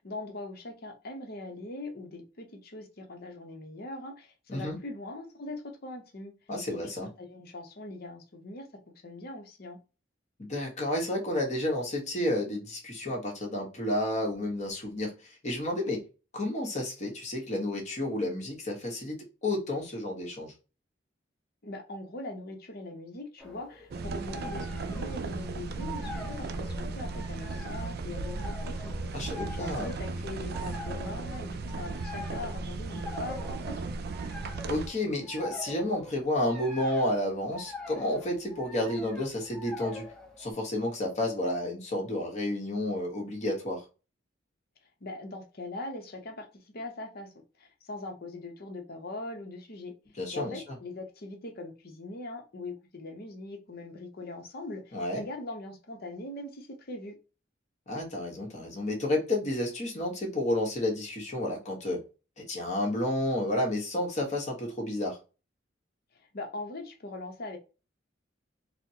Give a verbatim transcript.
d'endroits où chacun aimerait aller ou des petites choses qui rendent la journée meilleure, hein. Ça va Mmh. plus loin sans être trop intime. Ah, c'est Et vrai puis ça. partager une chanson liée à un souvenir, ça fonctionne bien aussi, hein. D'accord, ouais, c'est vrai qu'on a déjà lancé, tu sais, heu, des discussions à partir d'un plat ou même d'un souvenir et je me demandais, mais comment ça se fait, tu sais, que la nourriture ou la musique, ça facilite autant ce genre d'échange? Bah, en gros, la nourriture et la musique, tu vois, font remonter des souvenirs et donner des émotions, bah, surtout après des moments qui auraient été tristes. Ah, je savais Et puis en fait, pas. ça crée des points communs et du coup, ça invite chacun à partager une histoire ou un plat surprise. OK, mais tu vois, si jamais on prévoit un moment à l'avance, comment on fait, tu sais, pour garder une ambiance assez détendue? Sans forcément que ça fasse, voilà, une sorte de réunion, heu, obligatoire? Bah, dans ce cas-là, laisse chacun participer à sa façon, sans imposer de tour de parole ou de sujet. Bien Et sûr, en bien fait, sûr. les activités comme cuisiner, hein, ou écouter de la musique, ou même bricoler ensemble, ça Ouais. garde l'ambiance spontanée, même si c'est prévu. Ah, t'as raison, t'as raison. Mais t'aurais peut-être des astuces, non, tu sais, pour relancer la discussion, voilà, quand, heu, eh, il y a un blanc, heu, voilà, mais sans que ça fasse un peu trop bizarre? Bah, en vrai, tu peux relancer avec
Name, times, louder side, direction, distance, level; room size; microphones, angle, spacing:
voice 1, 0.0-6.3 6.7-6.8 7.2-8.7 9.0-9.8 21.6-28.9 29.4-33.8 45.0-46.5 46.7-49.9 50.3-57.2 66.3-67.6, left 2 dB, 55° left, 0.8 m, -41 dB
voice 2, 6.5-7.1 10.4-16.0 16.3-19.2 19.4-20.5 29.1-29.9 34.7-40.0 40.4-43.8 50.2-50.6 54.9-55.2 57.9-62.0 62.4-65.2, left 1 dB, 40° left, 1.2 m, -31 dB
sound 1, 23.4-40.5, left 2 dB, 5° left, 0.8 m, -45 dB
sound 2, 23.9-34.9, right 3 dB, 55° right, 0.4 m, -36 dB
4.1 x 2.1 x 2.8 m
head